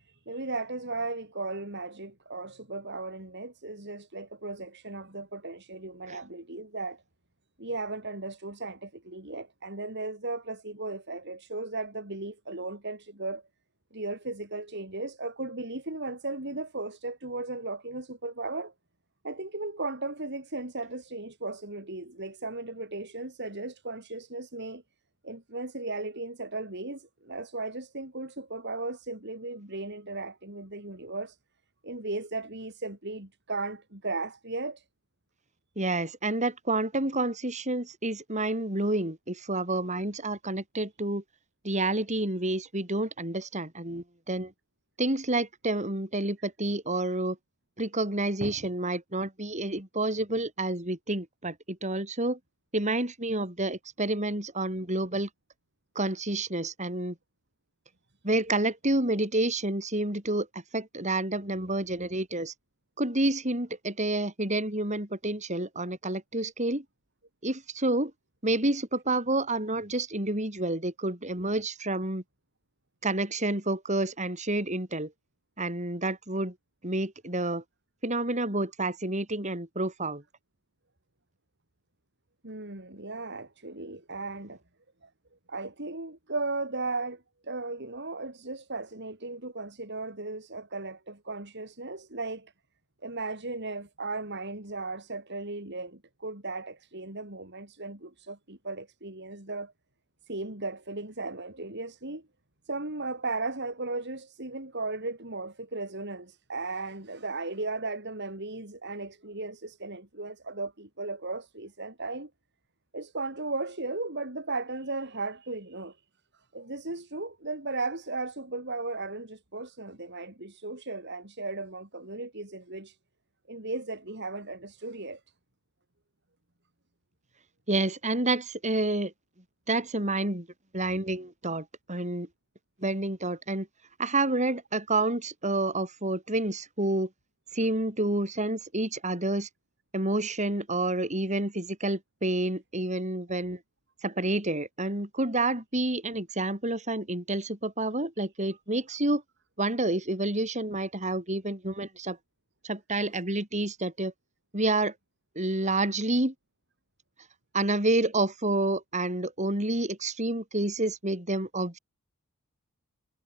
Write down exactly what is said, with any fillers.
Maybe that is why we call magic or superpower in myths is just like a projection of the potential human abilities that we haven't understood scientifically yet. And then there's the placebo effect. It shows that the belief alone can trigger real physical changes. Or could belief in oneself be the first step towards unlocking a superpower? I think even quantum physics hints at a strange possibilities. Like some interpretations suggest consciousness may influence reality in subtle ways. Uh, So I just think could superpowers simply be brain interacting with the universe in ways that we simply can't grasp yet? Yes, and that quantum consciousness is mind blowing if our minds are connected to reality in ways we don't understand. And then things like te- um, telepathy or uh, precognition might not be as impossible as we think, but it also reminds me of the experiments on global consciousness and where collective meditation seemed to affect random number generators. Could these hint at a hidden human potential on a collective scale? If so, maybe superpower are not just individual, they could emerge from connection, focus, and shared intel, and that would make the phenomena both fascinating and profound. Hmm, yeah, actually. And I think uh, that, uh, you know, it's just fascinating to consider this a collective consciousness. Like, imagine if our minds are subtly linked. Could that explain the moments when groups of people experience the same gut feeling simultaneously? Some uh, parapsychologists even called it morphic resonance, and the idea that the memories and experiences can influence other people across space and time is controversial, but the patterns are hard to ignore. If this is true, then perhaps our superpower aren't just personal, they might be social and shared among communities in which in ways that we haven't understood yet. Yes, and that's a that's a mind blinding thought and bending thought. And I have read accounts uh, of uh, twins who seem to sense each other's emotion or even physical pain even when separated. And could that be an example of an intel superpower? Like it makes you wonder if evolution might have given human sub- subtle abilities that uh, we are largely unaware of, uh, and only extreme cases make them obvious.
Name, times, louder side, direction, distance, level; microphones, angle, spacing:
voice 1, 0.0-7.0 7.6-13.4 13.9-18.7 19.2-24.8 25.2-31.4 31.8-34.8 82.4-84.6 85.0-85.1 85.5-92.5 93.0-99.7 100.3-102.2 102.7-112.3 112.9-116.0 116.5-123.0 123.5-125.2, right 3 dB, 50° right, 4.6 m, -36 dB
voice 2, 35.8-41.2 41.6-44.5 45.0-47.4 47.8-52.4 52.7-55.3 55.9-57.1 58.2-62.5 63.0-66.8 67.4-68.1 68.4-72.2 73.0-75.1 75.6-76.5 76.8-77.6 78.0-80.2 127.7-129.1 129.7-130.5 130.7-132.3 132.8-133.7 134.0-137.1 137.5-139.5 139.9-143.6 144.0-149.2 149.6-152.2 152.6-154.1 154.5-154.9 155.3-156.3 157.5-161.8, right 2 dB, 30° right, 6.6 m, -29 dB
head